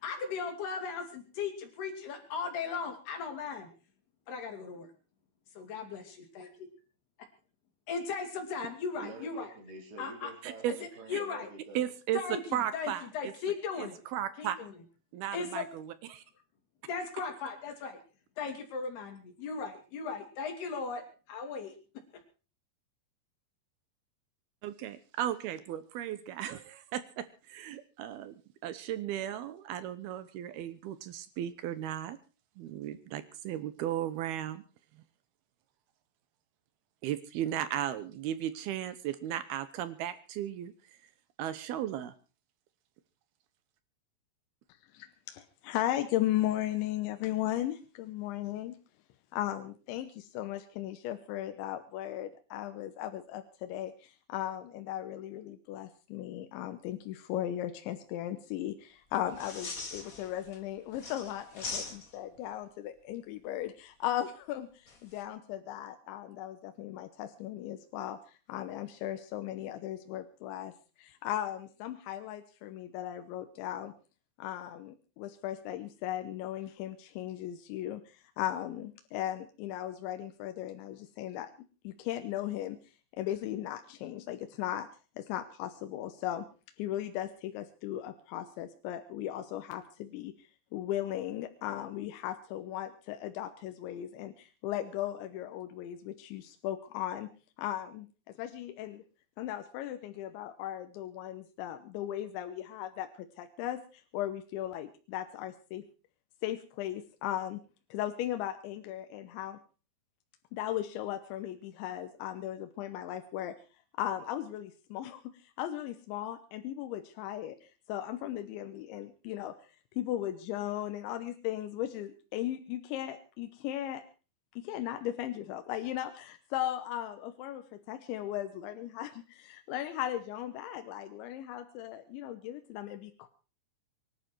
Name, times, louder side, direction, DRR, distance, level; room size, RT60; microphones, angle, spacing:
voice 1, 0.0-3.7 4.3-4.8 5.6-6.0 6.4-6.5 7.9-9.5 10.0-10.3 11.1-11.5 12.1-14.0 14.4-14.7 15.3-15.7 16.9-18.0 18.4-21.0 21.3-21.7, left 5 dB, 65° left, 5 dB, 4.7 m, -37 dB
voice 2, 9.0-11.9, right 2 dB, 20° right, 1 dB, 4.0 m, -47 dB
voice 3, 10.4-10.7 11.1-11.2 11.7-12.2 12.5-13.3 13.8-14.6 15.1-16.2 24.6-28.3 28.6-32.2 32.6-34.6 37.0-40.7 41.4-42.1, right 11 dB, 70° right, 14 dB, 2.6 m, -36 dB
voice 4, 44.9-48.8 49.3-68.2 68.5-70.7 71.0-73.9 74.4-81.5 81.8-82.8 83.2-84.9 85.2-86.5 86.8-90.3 90.7-97.3 97.6-98.1 98.4-99.0 99.4-105.8 106.4-107.6 107.9-109.6 110.5-113.6 114.0-115.2 115.6-119.6 120.0-124.0 124.6-133.3, left 12 dB, 85° left, 8 dB, 3.4 m, -37 dB
shower curtain, 59.3-60.6 60.9-62.4 64.9-65.2, left 3 dB, 30° left, 1.7 m, -41 dB
24.0 x 11.5 x 4.6 m, 0.36 s
omnidirectional pair, 5.1 m